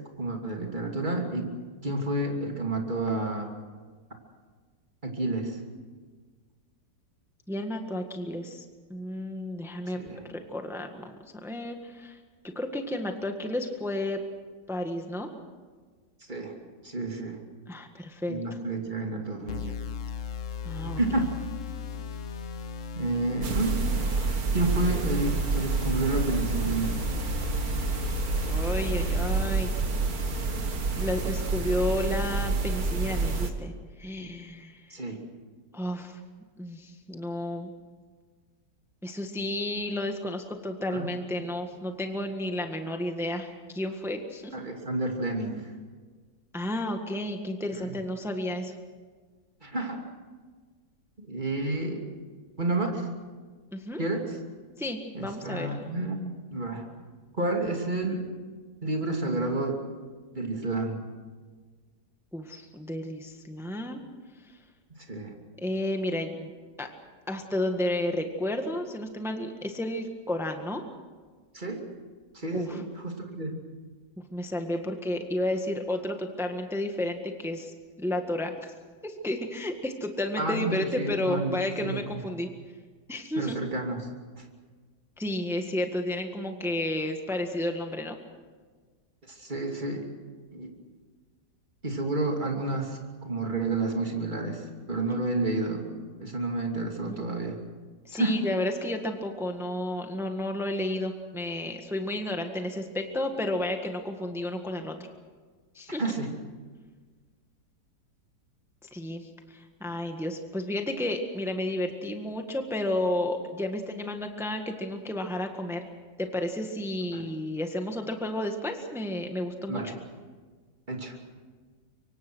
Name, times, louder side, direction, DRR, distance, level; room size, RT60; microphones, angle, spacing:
voice 1, 0.2-1.5 1.8-3.5 5.0-5.6 9.9-10.3 16.3-16.5 16.8-17.4 18.3-19.8 20.8-21.3 23.0-23.8 24.5-27.0 34.9-35.2 40.9-41.1 44.5-45.6 47.8-48.0 49.6-50.0 51.2-52.0 52.6-53.1 54.0-54.4 55.1-56.2 56.5-56.8 57.3-58.2 58.8-59.8 60.3-61.0 65.1-65.3 71.5-71.8 72.3-73.6 80.4-81.5 81.8-82.2 83.4-84.1 89.3-90.0 90.5-90.7 91.8-95.9 96.2-97.6 98.1-98.4 106.0-106.3 117.1-117.2 119.7-120.0 120.9-121.1, right 2 dB, 25° right, 2 dB, 3.0 m, -30 dB
voice 2, 7.5-8.6 8.9-10.0 10.5-12.2 12.5-14.2 14.7-15.3 17.7-18.4 20.6-21.0 28.5-29.7 31.0-33.7 34.0-35.0 35.7-36.2 36.6-37.7 39.0-44.7 46.5-48.7 53.7-54.0 54.8-55.7 62.3-64.0 65.6-66.5 66.8-66.9 67.3-70.8 72.5-72.8 74.3-78.5 79.0-82.5 83.1-83.6 85.2-88.2 97.1-97.2 98.0-105.0 105.7-106.1 108.9-115.9 116.2-119.8, left 1 dB, ahead, 5 dB, 1.5 m, -32 dB
sound 1, 19.5-29.5, left 7 dB, 55° left, 1.1 m, -37 dB
sound 2, 23.4-33.5, right 4 dB, 60° right, 2.1 m, -28 dB
25.0 x 24.0 x 6.3 m, 1.5 s
omnidirectional pair, 1.8 m